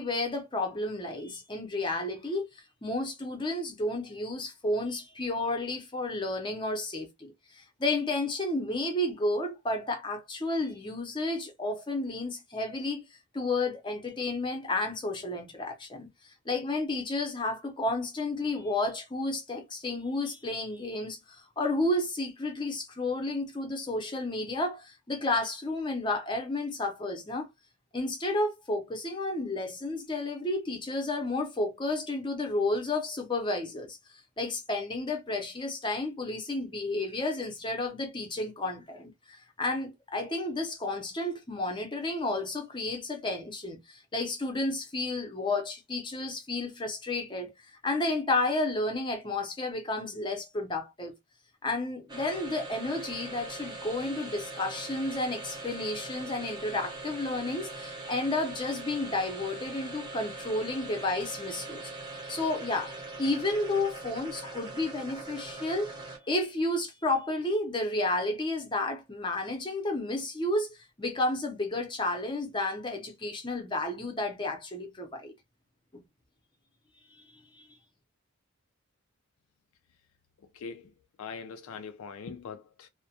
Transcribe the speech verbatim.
where the problem lies. In reality, most students don't use phones purely for learning or safety. The intention may be good, but the actual usage often leans heavily toward entertainment and social interaction. Like when teachers have to constantly watch who is texting, who is playing games, or who is secretly scrolling through the social media, the classroom environment suffers. Now, instead of focusing on lessons delivery, teachers are more focused into the roles of supervisors, like spending their precious time policing behaviors instead of the teaching content. And I think this constant monitoring also creates a tension. Like students feel watched, teachers feel frustrated, and the entire learning atmosphere becomes less productive. And then the energy that should go into discussions and explanations and interactive learnings end up just being diverted into controlling device misuse. So, yeah, even though phones could be beneficial if used properly, the reality is that managing the misuse becomes a bigger challenge than the educational value that they actually provide. Okay, I understand your point, but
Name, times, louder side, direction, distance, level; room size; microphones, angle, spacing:
voice 1, 0.0-13.1 13.3-27.5 27.9-34.0 34.4-51.1 51.6-61.9 62.3-65.9 66.3-75.3 75.9-76.0 77.5-77.7, left 2 dB, 20° left, 0.6 m, -32 dB
Fear and Tension Build Up, 52.1-66.4, right 2 dB, 20° right, 0.7 m, -41 dB
voice 2, 80.4-80.9 81.2-82.9, left 5 dB, 75° left, 0.3 m, -42 dB
2.3 x 2.1 x 2.7 m
head